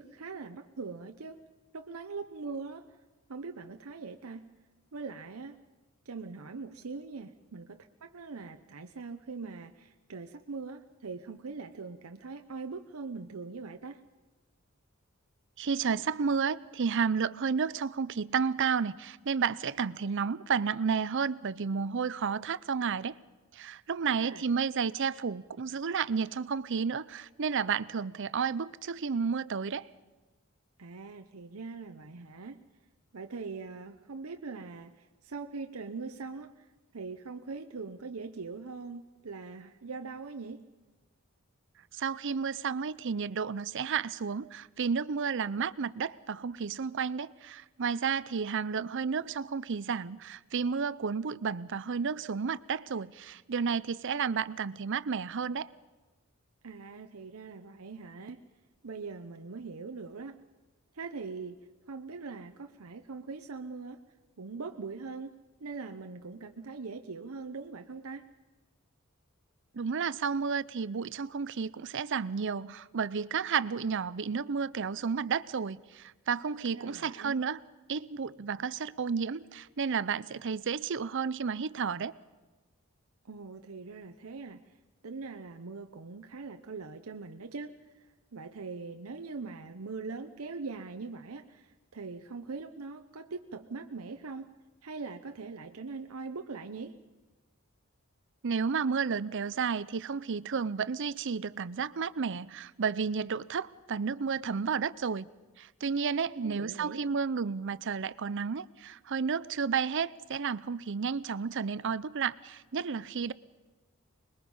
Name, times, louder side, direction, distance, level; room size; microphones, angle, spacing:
voice 1, 0.0-1.5 1.7-2.9 3.3-4.5 4.9-5.6 6.1-14.0 24.1-24.4 30.8-32.6 33.1-36.7 36.9-40.6 48.8-48.9 56.6-58.4 58.8-60.4 60.9-61.6 61.9-64.0 64.4-68.3 76.7-77.4 83.3-84.6 85.0-87.9 88.3-94.5 94.8-97.0 106.4-107.0, right 4 dB, 85° right, 0.8 m, -42 dB
voice 2, 15.6-23.2 23.5-29.9 41.9-55.7 69.7-77.6 77.9-82.1 98.4-105.3 105.6-113.3, right 6 dB, 60° right, 0.6 m, -32 dB
25.5 x 21.0 x 5.5 m
head